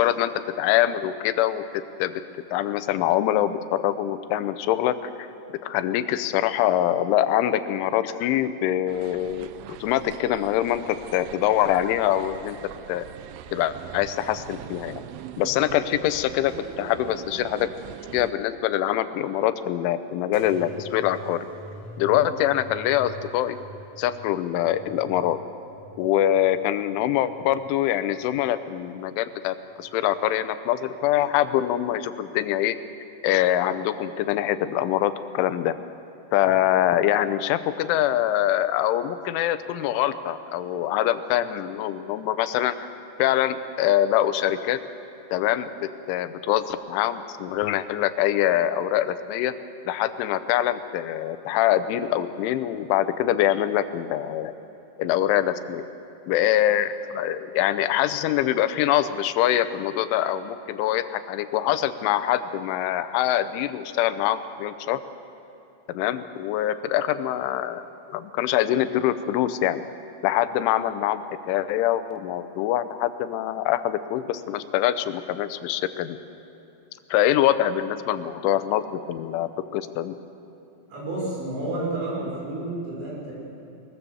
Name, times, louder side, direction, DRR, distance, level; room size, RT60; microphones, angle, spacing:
voice 1, 0.0-2.2 2.5-5.3 5.6-9.5 9.8-12.6 12.9-13.0 13.5-15.0 15.4-17.7 18.1-21.5 22.0-23.6 24.0-25.4 26.0-32.8 33.2-35.7 36.3-42.8 43.2-44.8 45.3-49.5 49.9-54.5 55.0-55.8 56.3-65.0 65.9-67.8 68.1-69.8 70.2-76.2 77.1-80.1, left 12 dB, 90° left, 12 dB, 3.3 m, -24 dB
sound 1, 8.9-18.3, right 12 dB, 90° right, 2.2 m, -42 dB
sound 2, 20.3-27.5 28.1-28.8 29.6-30.1 31.1-31.2, equal, 30° left, 5.4 m, -45 dB
voice 2, 80.9-83.3, right 2 dB, 65° right, -4 dB, 8.1 m, -30 dB
21.5 x 20.0 x 7.0 m, 3.0 s
omnidirectional pair, 5.4 m